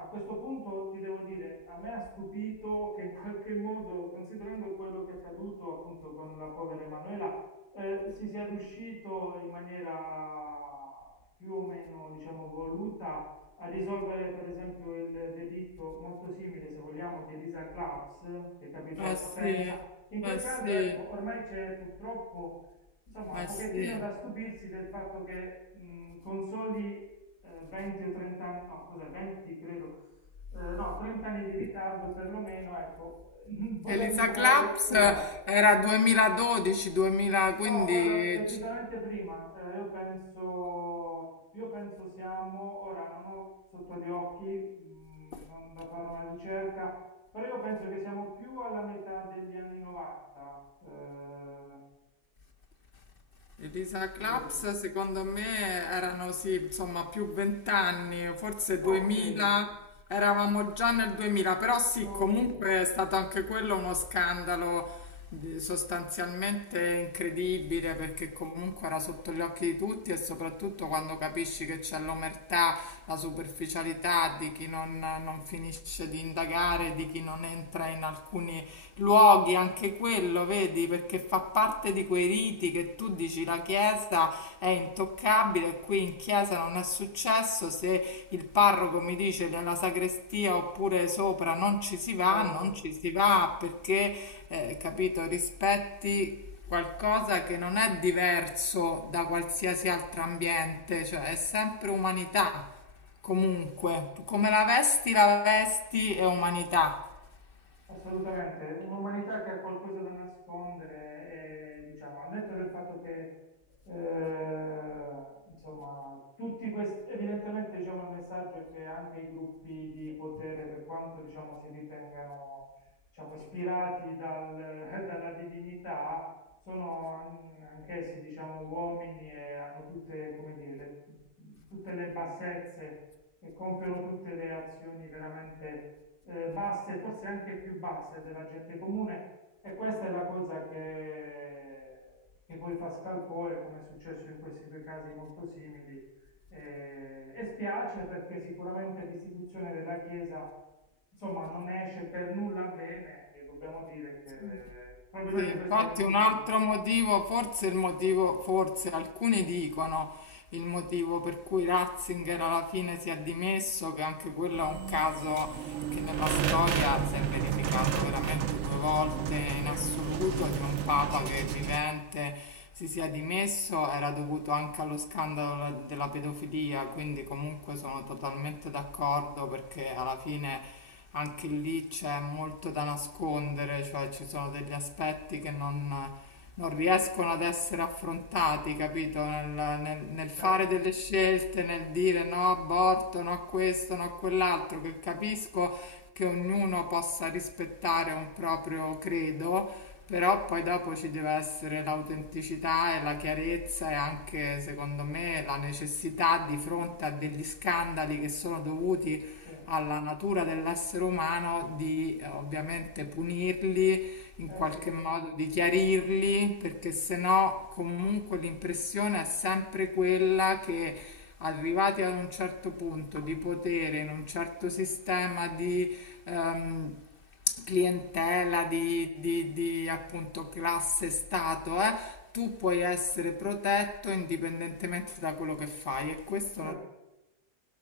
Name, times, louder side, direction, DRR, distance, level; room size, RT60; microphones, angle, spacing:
voice 1, 0.0-7.4 7.7-11.1 11.4-13.3 13.6-19.8 20.1-22.5 23.1-27.0 27.4-30.0 30.5-35.2 37.6-43.5 43.7-47.0 47.3-51.8 54.2-54.6 58.8-59.4 62.0-62.5 92.2-92.7 107.9-113.3 113.9-122.7 123.1-126.3 126.7-133.0 133.4-135.8 136.2-139.2 139.6-142.2 142.5-146.0 146.5-150.5 151.2-156.4 169.6-169.9 190.4-190.8 209.4-209.6 214.5-214.9 236.6-236.8, equal, 90° left, -6 dB, 6.3 m, -38 dB
voice 2, 19.0-19.8 20.2-20.9 23.3-24.0 33.9-35.2 35.5-38.4 45.3-45.4 53.6-59.7 60.1-96.4 96.7-102.7 103.2-107.0 154.4-154.6 155.4-227.0 227.5-236.7, left 4 dB, 45° left, 7 dB, 0.8 m, -30 dB
sound 1, 164.5-171.8, right 9 dB, 65° right, 0.9 m, -32 dB
16.0 x 6.0 x 5.9 m, 0.98 s
omnidirectional pair, 1.7 m